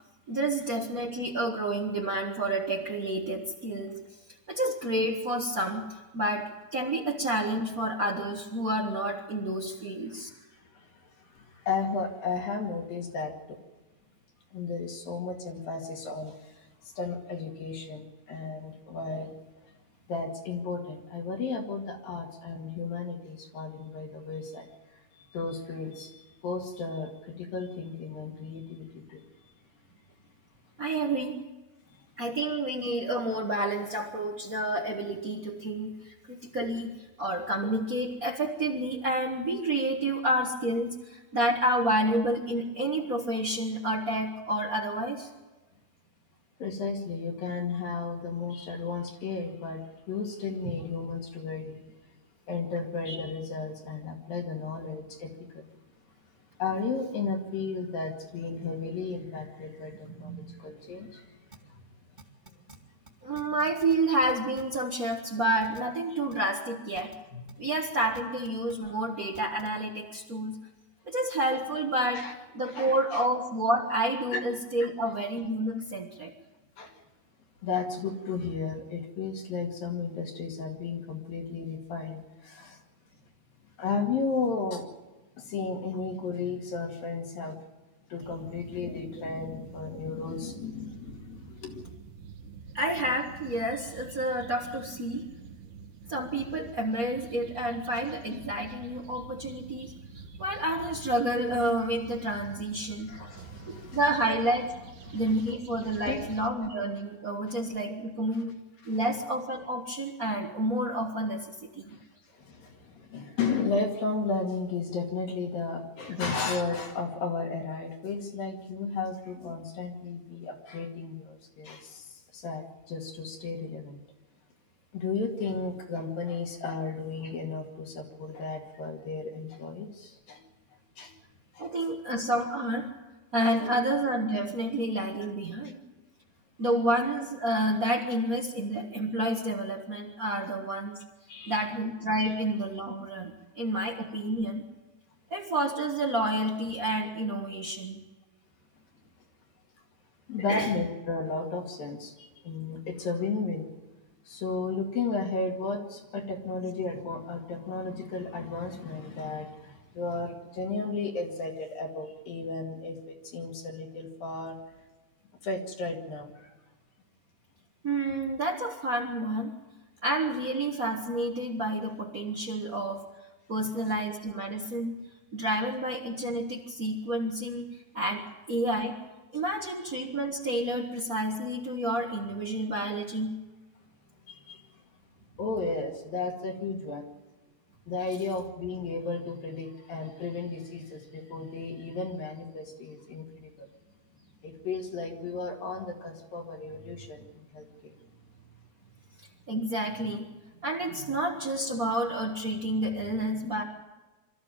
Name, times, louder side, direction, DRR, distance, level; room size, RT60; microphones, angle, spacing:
voice 1, 0.3-4.0 4.5-10.3 30.8-31.4 32.2-36.9 37.2-45.3 60.1-60.4 63.2-67.1 67.6-70.6 71.1-72.3 72.5-76.3 92.7-95.2 96.1-99.9 100.4-103.1 103.7-104.7 105.1-108.5 108.8-112.0 131.6-132.9 133.3-135.8 136.6-141.0 141.5-144.6 145.3-148.0 150.5-150.7 167.8-169.5 170.0-173.0 173.5-175.0 175.3-177.7 177.9-178.9 179.3-183.4 199.5-200.2 200.6-203.6, right 1 dB, 70° right, -1 dB, 0.8 m, -29 dB
voice 2, 11.3-13.6 14.5-16.4 17.0-19.4 20.1-24.7 25.2-29.2 46.6-51.8 52.5-55.8 56.6-61.3 66.1-66.2 67.3-67.4 72.1-72.3 72.6-73.2 74.3-74.4 76.8-76.9 77.6-82.8 83.8-84.9 85.4-87.6 88.1-91.9 103.1-104.0 104.3-104.4 105.1-105.6 106.0-106.3 108.8-108.9 112.4-122.1 122.3-124.0 124.9-130.4 131.0-131.1 131.5-131.7 133.4-133.8 141.3-141.7 150.3-153.7 154.3-164.6 165.4-166.5 184.3-184.6 185.4-187.1 187.9-193.7 194.4-197.9, left 4 dB, 70° left, 2 dB, 3.9 m, -34 dB
sound 1, 61.5-61.6 62.2-62.8 63.1-63.2 63.4-64.0 64.2-64.8 65.1-65.2 65.6-65.8 66.3-66.4 66.9-67.2 67.5-67.6 68.0-68.7 69.3-69.7, right 4 dB, 15° right, 1.7 m, -49 dB
sound 2, 88.2-106.5, right 5 dB, 90° right, 3.8 m, -47 dB
24.5 x 13.5 x 8.9 m, 1.2 s
omnidirectional pair, 4.4 m